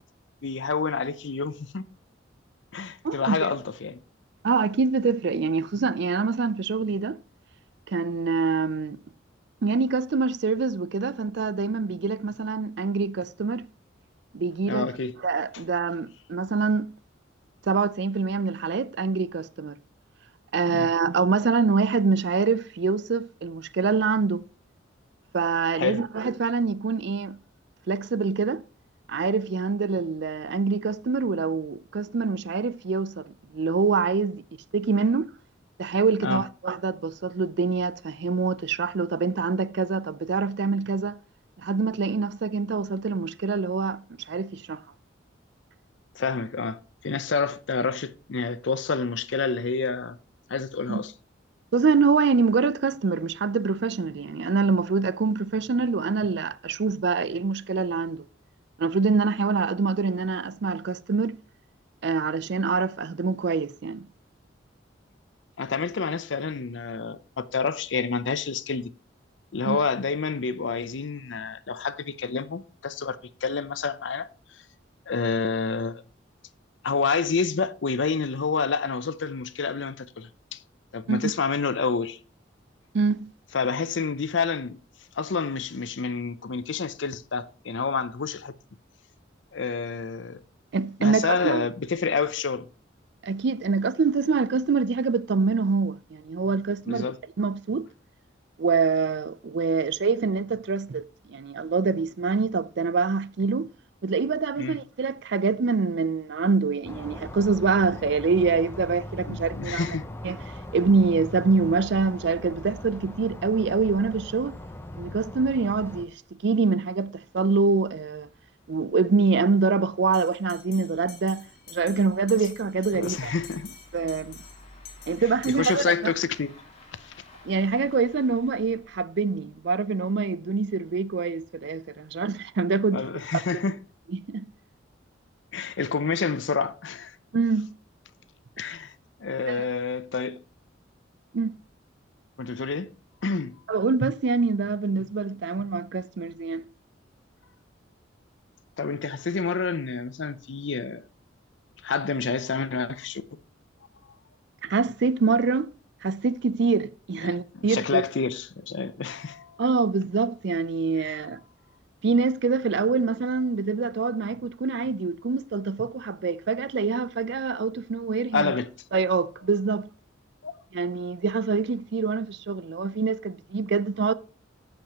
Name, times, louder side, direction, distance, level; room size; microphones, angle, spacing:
voice 1, 0.4-1.8 2.7-4.0 14.7-15.1 20.7-20.9 25.8-26.0 36.2-36.4 46.1-46.8 47.0-50.2 50.5-51.1 65.6-68.9 69.5-74.3 75.1-76.0 76.8-80.6 80.9-82.2 83.5-84.8 85.2-88.5 89.5-90.4 91.0-92.7 96.9-97.2 104.6-104.8 109.3-110.0 121.9-122.0 122.9-123.8 125.5-126.5 127.0-127.1 132.9-133.7 135.5-137.2 138.6-138.9 139.2-140.4 142.4-142.9 143.2-143.6 148.8-151.0 151.8-153.2 157.2-157.4 157.7-159.6 161.0-161.2 168.3-168.7 170.4-170.5, left 5 dB, 75° left, 0.6 m, -28 dB
voice 2, 3.0-3.5 4.4-7.2 7.9-9.0 9.6-13.7 14.3-14.9 15.2-16.9 17.7-19.8 20.5-24.4 25.3-27.4 27.9-28.6 29.1-34.4 34.7-35.3 35.8-41.2 41.6-44.0 44.3-44.8 50.9-51.0 51.7-58.3 58.8-61.4 62.0-64.1 69.6-69.8 81.1-81.3 82.9-83.3 90.7-91.7 93.2-97.1 97.4-97.9 98.6-103.7 104.0-109.9 110.2-110.4 110.7-114.6 115.0-118.3 118.7-123.3 123.9-124.4 125.1-126.1 127.4-133.0 133.3-133.4 134.1-134.5 137.3-137.7 139.5-139.7 141.3-141.6 143.7-146.7 154.6-155.7 156.0-158.0 159.6-161.4 162.0-168.6 168.9-169.9 170.7-174.1, right 4 dB, 65° right, 0.4 m, -25 dB
sound 1, 106.8-116.0, left 1 dB, 15° left, 0.7 m, -40 dB
sound 2, 116.1-129.8, left 1 dB, 35° left, 2.0 m, -55 dB
Bell, 120.1-126.4, left 7 dB, 55° left, 1.5 m, -48 dB
13.0 x 5.2 x 2.9 m
head